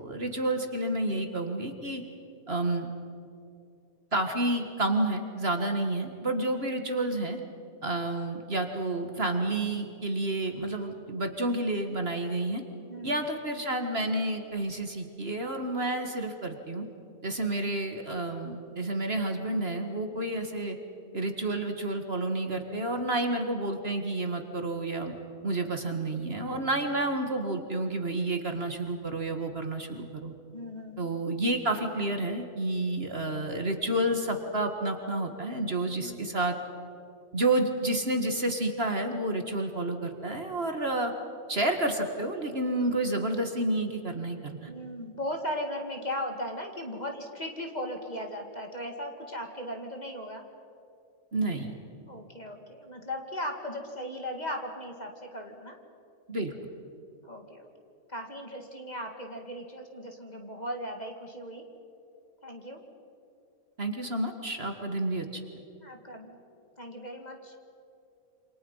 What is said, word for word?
Rituals के लिए मैं यही कहूँगी कि अम, काफ़ी कम है, ज़्यादा नहीं है, बट जो भी रिचुअल्स हैं अ, या तो फैमिली के लिए मतलब बच्चों के लिए बनाई गई हैं, या तो फिर शायद मैंने कहीं से सीखी है और मैं सिर्फ़ करती हूँ। जैसे मेरे अ, जैसे मेरे हस्बैंड हैं, वो कोई ऐसे रिचुअल-विचुअल फ़ॉलो नहीं करते और ना ही मेरे को बोलते हैं कि ये मत करो या मुझे पसंद नहीं है और ना ही मैं उनको बोलती हूँ कि भई ये करना शुरू करो या वो करना शुरू करो। हुँ, हुँ। तो ये काफ़ी क्लियर है कि अ, रिचुअल सबका अपना-अपना होता है, जो जिसके साथ जो जिसने जिससे सीखा है वो रिचुअल फ़ॉलो करता है और शेयर कर सकते हो लेकिन कोई ज़बरदस्ती नहीं है कि करना ही करना है। हुँ, बहुत सारे घर में क्या होता है ना कि बहुत स्ट्रिक्टली फ़ॉलो किया जाता है, तो ऐसा कुछ आपके घर में तो नहीं होगा? नहीं, ओके, ओके। मतलब कि आपको जब सही लगे आप अपने हिसाब से कर लो ना? बिल्कुल। Okay, okay. काफ़ी इंटरेस्टिंग है आपके घर के रिचुअल्स मुझे सुन के बहुत ज़्यादा ही खुशी हुई। Thank you. Thank you so much. आपका दिन भी अच्छा आपका भी। Thank you very much.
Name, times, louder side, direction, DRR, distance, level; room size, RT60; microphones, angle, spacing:
voice 1, 0.0-2.0 2.5-2.9 4.1-7.4 7.8-12.6 13.0-16.9 17.2-20.8 21.1-25.1 25.4-30.3 31.0-36.5 37.3-41.1 41.5-44.7 51.3-51.7 56.3-56.5 63.8-65.4, right 2 dB, 40° right, 5 dB, 1.9 m, -30 dB
voice 2, 12.9-13.2 20.1-20.2 26.5-26.6 30.5-31.0 35.9-36.2 43.1-43.3 44.7-50.4 52.1-55.8 57.2-57.7 58.1-61.6 62.4-62.8 65.8-66.4 66.8-67.5, equal, 30° left, 3 dB, 2.4 m, -37 dB
28.5 x 26.5 x 5.6 m, 2.7 s
omnidirectional pair, 1.6 m